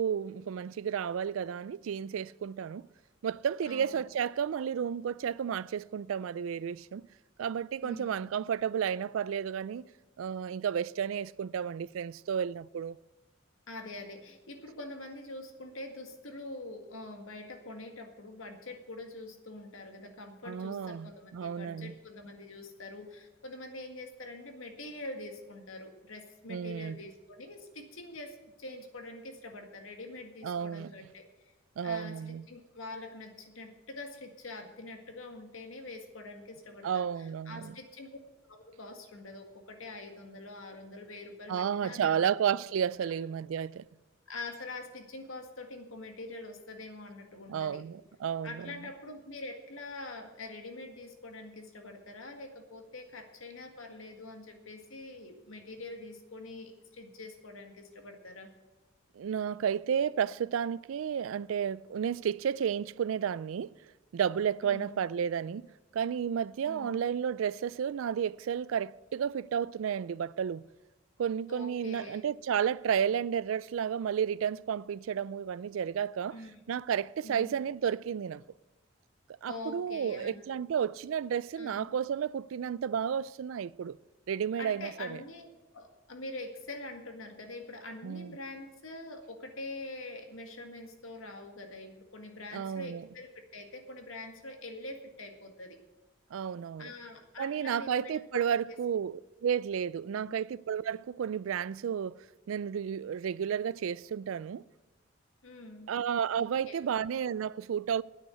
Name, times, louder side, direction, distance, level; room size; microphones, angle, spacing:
voice 1, 0.0-2.9 3.2-7.1 7.4-9.9 10.2-13.0 20.5-21.9 26.5-27.0 30.4-30.9 31.8-32.4 36.8-37.7 41.5-43.9 47.5-48.7 59.2-63.7 64.1-70.6 71.2-76.4 76.7-78.4 79.4-84.0 84.3-85.2 88.0-88.3 92.5-93.1 96.3-96.9 97.4-102.2 102.5-104.6 105.9-108.0, right 8 dB, 80° right, 0.3 m, -32 dB
voice 2, 3.7-4.0 7.8-8.3 13.7-31.5 31.8-38.1 38.5-42.3 43.0-43.1 44.3-47.8 48.4-58.5 64.6-65.0 66.7-67.0 71.5-72.2 76.3-76.6 77.2-77.5 79.5-80.4 81.6-81.9 84.6-95.8 96.8-98.8 100.3-100.4 105.4-105.9 106.7-106.9, left 2 dB, 85° left, 1.8 m, -45 dB
9.8 x 8.6 x 8.9 m
head